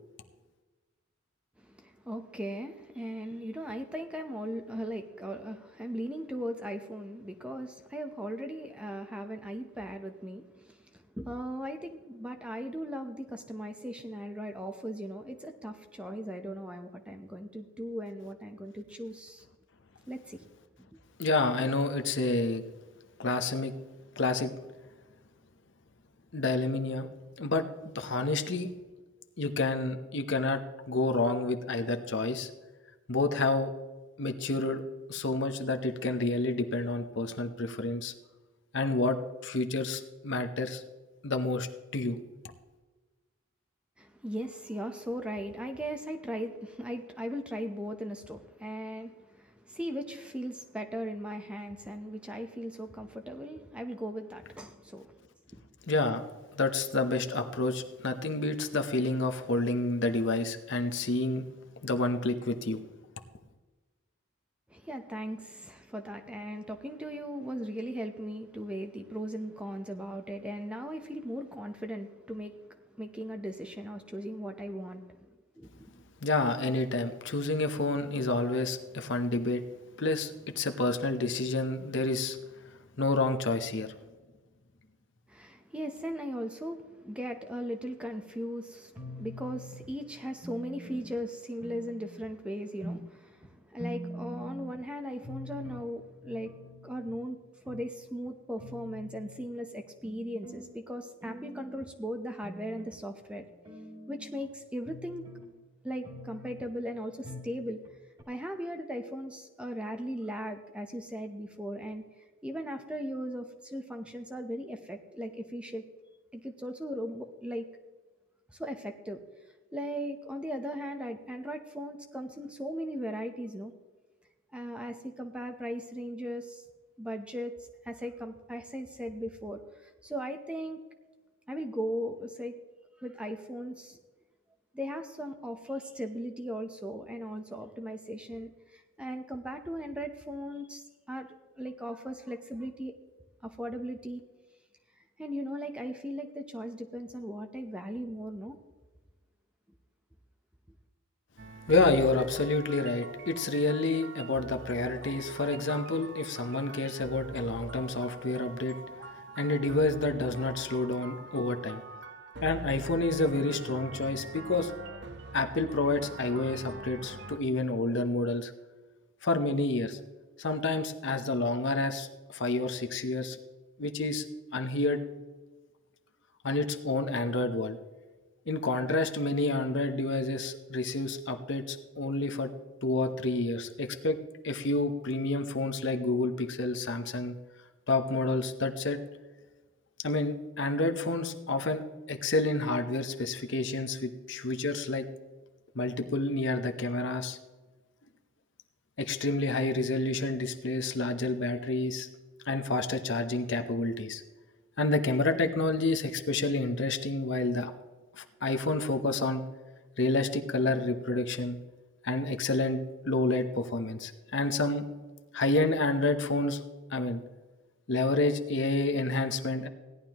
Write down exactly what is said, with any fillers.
Okay, and you know, I think I'm all uh, like uh, uh, I'm leaning towards iPhone because I have already uh, have an iPad with me. Uh, I think, but I do love the customization Android offers. You know, it's a tough choice. I don't know I- what I'm going to do and what I'm going to choose. Let's see. Yeah, I know it's a classic, classic dilemma, but honestly, you can you cannot go wrong with either choice. Both have matured so much that it can really depend on personal preference and what futures matters the most to you. Yes, you're so right. I guess I try. I I will try both in a store and see which feels better in my hands and which I feel so comfortable. I will go with that. So Yeah, that's the best approach. Nothing beats the feeling of holding the device and seeing the one click with you. yeah, thanks for that. And talking to you was really helped me to weigh the pros and cons about it. And now I feel more confident to make making a decision or choosing what I want. Yeah, anytime. Choosing a phone is always a fun debate. Plus, it's a personal decision. There is no wrong choice here. Yes, and I also get a little confused because each has so many features, seamless in different ways, you know. Like on one hand, iPhones are now like are known for their smooth performance and seamless experiences because Apple controls both the hardware and the software, which makes everything like compatible and also stable. I have heard that iPhones uh, rarely lag, as you said before, and even after years of still functions are very effect like efficient. Like it's also robo- like so effective. Like on the other hand, I- Android phones comes in so many varieties, no? Uh, as we compare price ranges, budgets, as I com- as I said before. So I think I will go say with iPhones. They have some offer stability also and also optimization, and compared to Android phones are like offers flexibility, affordability, and you know like I feel like the choice depends on what I value more, no? Yeah, you are absolutely right. It's really about the priorities. For example, if someone cares about a long term software update and a device that does not slow down over time, and iPhone is a very strong choice because Apple provides iOS updates to even older models for many years, sometimes as the longer as five or six years, which is unheard on its own Android world. In contrast, many Android devices receives updates only for two or three years. Expect a few premium phones like Google Pixel, Samsung, top models. That said, I mean, Android phones often excel in hardware specifications with features like multiple near the cameras, extremely high resolution displays, larger batteries, and faster charging capabilities. And the camera technology is especially interesting while the iPhone focus on realistic color reproduction and excellent low light performance. And some high-end Android phones, I mean, leverage A I enhancement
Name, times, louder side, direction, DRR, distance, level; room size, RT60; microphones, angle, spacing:
voice 1, 1.6-19.4 20.1-20.5 20.8-20.9 44.0-55.2 64.7-75.9 85.3-96.5 96.8-97.4 97.7-103.4 104.1-105.2 105.8-107.8 108.3-112.0 112.4-115.8 116.3-117.7 118.5-119.2 119.7-123.7 124.5-126.6 127.0-127.5 127.8-130.8 131.5-132.6 133.0-134.0 134.7-142.9 143.4-144.2 145.2-148.6, equal, 5° right, 6 dB, 0.7 m, -38 dB
voice 2, 21.2-22.6 23.2-23.7 24.2-24.5 26.3-27.1 27.4-27.7 27.9-28.7 29.4-32.5 33.1-33.7 34.2-34.8 35.1-38.1 38.7-40.8 41.2-41.7 41.9-42.2 55.9-56.2 56.5-61.5 61.8-62.8 76.2-79.6 80.0-82.4 83.0-83.9 151.7-158.8 159.4-161.8 162.4-164.7 165.3-168.5 169.2-170.0 170.4-173.4 173.8-174.2 174.5-175.0 176.4-177.8 178.5-182.5 182.8-184.2 184.4-187.3 187.9-189.0 190.0-191.8 192.1-195.1 195.7-197.4 199.0-202.1 202.5-204.2 204.8-207.7 208.2-209.4 210.0-211.6 212.0-214.8 215.3-216.6 216.9-217.2 217.9-219.7, left 2 dB, 55° left, 6 dB, 0.8 m, -29 dB
sound 1, 88.9-89.9 90.4-91.2 91.6-92.3 92.8-93.1 93.4-93.5 93.8-94.8 95.2-95.9 96.2-97.2 97.7-97.9 98.3-98.4 98.6-99.5 100.0-100.7 101.2-101.9 102.4-103.0 103.4-104.5 104.9-105.5 106.0-106.7 107.2-107.6 107.9-108.0 108.2-108.3, equal, 20° right, 2.0 m, -44 dB
sound 2, 151.4-167.4, right 2 dB, 50° right, 0.8 m, -44 dB
17.0 x 11.0 x 3.0 m, 1.3 s
head